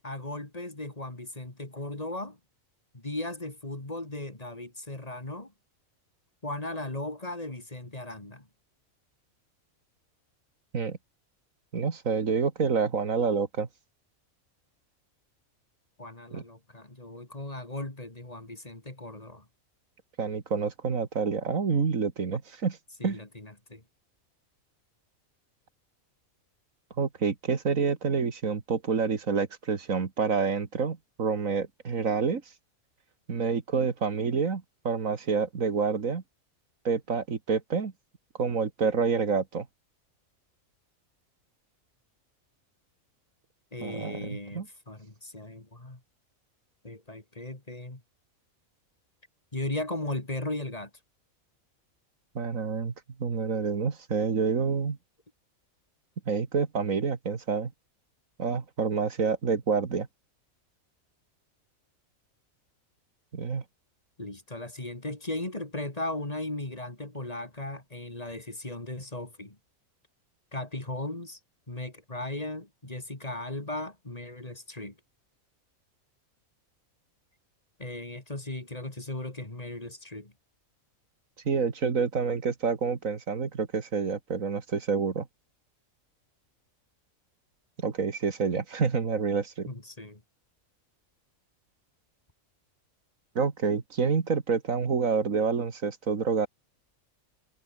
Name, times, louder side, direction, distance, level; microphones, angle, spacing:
voice 1, 0.0-2.4 2.9-5.5 6.4-8.5 16.0-19.4 23.0-23.8 43.7-46.0 46.8-48.0 49.5-50.9 64.2-69.6 70.5-71.4 71.7-74.9 77.8-80.3 89.7-90.2, left 2 dB, 25° left, 2.8 m, -37 dB
voice 2, 11.7-13.7 16.3-16.4 20.2-22.8 23.0-23.2 27.0-32.4 33.3-36.2 36.8-37.9 38.4-39.7 43.8-44.7 52.4-52.9 53.2-55.0 56.3-57.7 58.4-60.1 63.3-63.6 81.5-85.3 87.8-89.7 93.4-96.5, right 5 dB, 75° right, 2.3 m, -28 dB
omnidirectional pair, 1.4 m